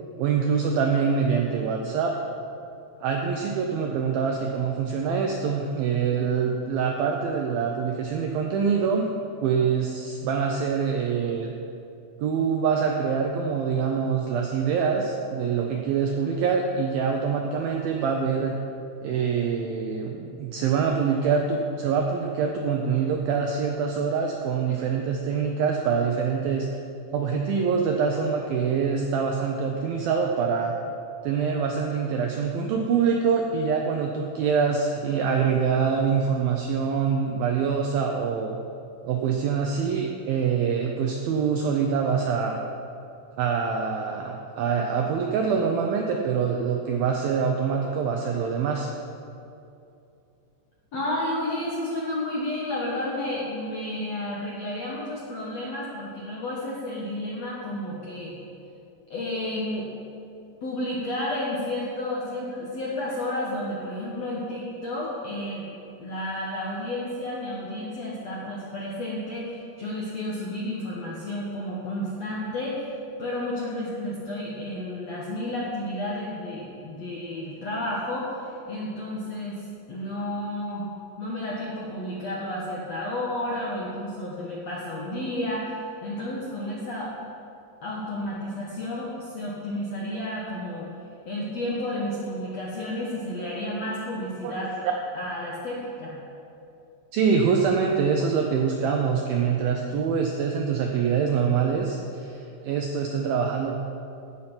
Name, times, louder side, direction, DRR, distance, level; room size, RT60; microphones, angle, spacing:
voice 1, 0.2-2.2 3.0-9.1 9.4-11.5 12.2-18.6 19.0-26.7 27.1-30.8 31.2-38.6 39.1-42.6 43.4-48.9 94.4-94.5 97.1-103.8, right 6 dB, 80° right, 2 dB, 2.1 m, -25 dB
voice 2, 50.9-58.4 59.1-59.9 60.6-65.7 66.0-72.9 73.2-80.8 81.2-87.1 87.8-90.9 91.2-94.7 95.1-96.1, left 1 dB, 80° left, -5 dB, 1.5 m, -31 dB
16.0 x 5.8 x 5.9 m, 2.7 s
omnidirectional pair, 5.0 m